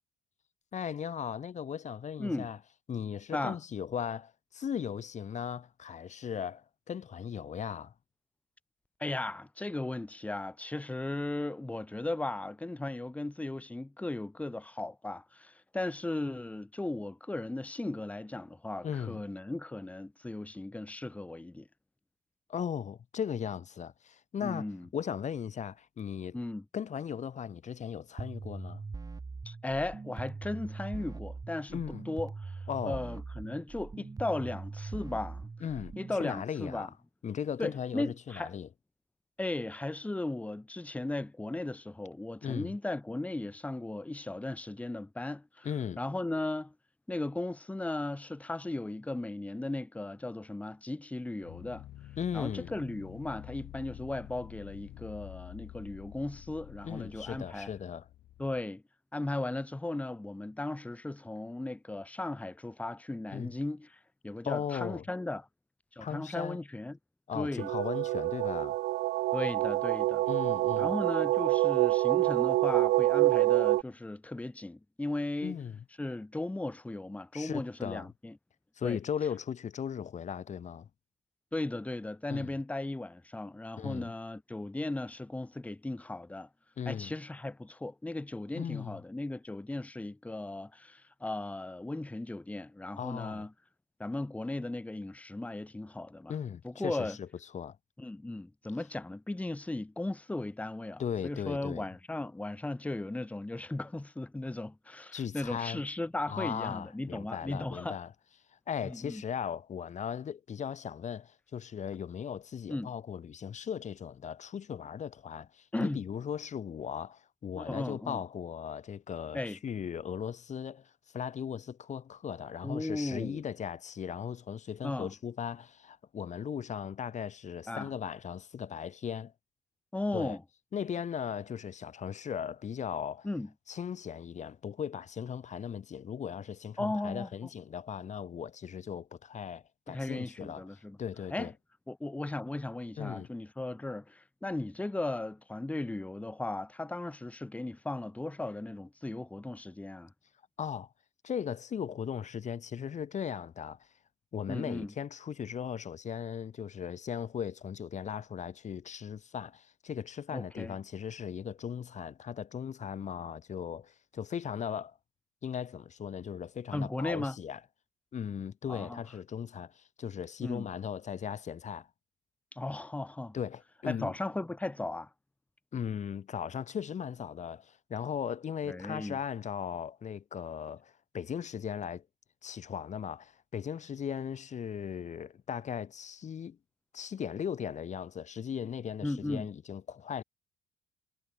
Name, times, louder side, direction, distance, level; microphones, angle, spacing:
voice 1, 0.7-2.6 2.9-7.9 18.8-19.2 22.5-24.7 24.9-26.4 26.7-28.8 31.7-32.1 32.7-33.0 35.6-36.9 37.2-38.7 42.4-42.7 45.6-46.0 52.2-52.7 56.8-58.1 63.3-63.5 64.4-65.0 66.0-66.6 67.3-68.8 70.3-70.9 75.4-75.8 77.3-78.1 78.8-80.9 82.3-82.5 83.8-84.1 86.8-87.1 88.6-89.0 93.0-93.5 96.3-97.3 97.5-97.8 101.0-101.9 105.1-105.8 106.3-108.1 108.5-129.3 130.1-130.4 130.7-133.3 133.7-140.7 141.0-141.5 143.0-143.3 150.6-150.9 151.2-153.9 154.3-165.0 165.4-167.6 168.1-171.9 173.3-174.1 175.7-182.1 182.4-186.6 186.9-190.2, left 8 dB, 45° left, 4.7 m, -37 dB
voice 2, 2.2-2.5 3.3-3.6 9.0-21.7 24.4-24.9 26.3-26.6 29.4-35.5 36.0-36.9 37.6-38.5 39.4-45.7 46.0-46.7 47.1-51.9 52.3-57.7 58.4-58.8 59.1-65.5 65.9-67.0 67.3-67.7 69.3-70.3 70.8-75.6 76.0-78.4 78.8-79.0 81.5-86.5 86.9-93.5 94.0-96.3 96.6-97.2 98.0-108.0 108.8-109.2 112.7-112.9 115.7-116.0 117.6-118.2 119.3-119.6 122.6-123.4 124.8-125.1 127.7-127.9 129.9-130.4 133.2-133.5 136.8-137.3 139.9-141.0 141.3-141.5 141.9-150.1 154.5-154.9 160.3-160.8 166.7-167.4 168.7-169.0 170.4-170.7 172.5-173.3 173.9-175.1 178.7-179.2 189.0-189.5, left 2 dB, 10° left, 1.3 m, -36 dB
sound 1, 28.2-36.2, right 4 dB, 20° right, 1.8 m, -42 dB
sound 2, 51.4-58.6, left 14 dB, 70° left, 7.2 m, -49 dB
sound 3, 67.6-73.8, right 18 dB, 80° right, 1.3 m, -27 dB
cardioid pair, 110°, 17 cm